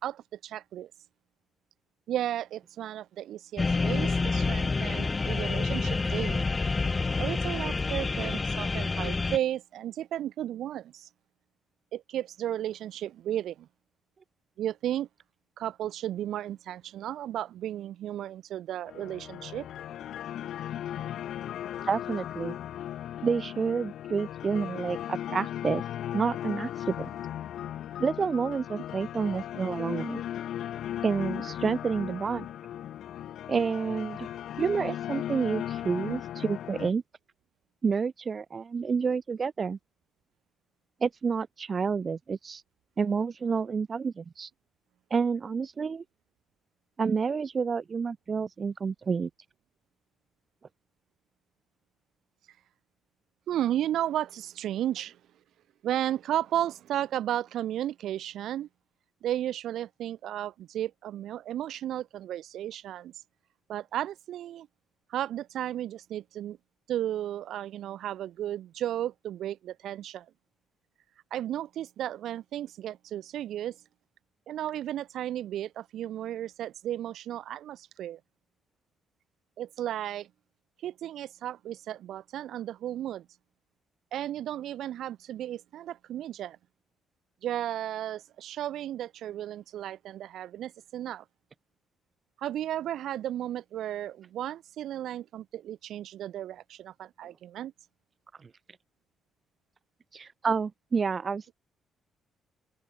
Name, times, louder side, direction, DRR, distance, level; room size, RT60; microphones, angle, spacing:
voice 1, 0.0-0.9 2.1-6.5 7.2-11.1 11.9-13.7 14.6-15.1 15.6-19.7 53.5-55.2 55.8-58.7 59.2-63.1 63.7-64.7 65.1-66.6 66.9-70.2 71.3-73.8 74.5-78.2 79.6-80.3 80.8-83.2 84.1-86.6 87.4-91.2 92.4-97.7, right 12 dB, 75° right, 4.8 m, -34 dB
sound 1, 3.6-9.4, left 3 dB, 25° left, 0.9 m, -28 dB
sound 2, 18.9-36.9, left 11 dB, 75° left, 2.0 m, -37 dB
voice 2, 21.9-22.6 23.2-25.8 26.1-27.1 28.0-30.2 31.0-32.5 33.5-34.3 34.6-37.0 37.8-39.8 41.0-42.6 43.0-44.5 45.1-46.0 47.0-49.3 100.1-101.5, right 5 dB, 40° right, 2.9 m, -29 dB
open air
cardioid pair, 90°, 0 cm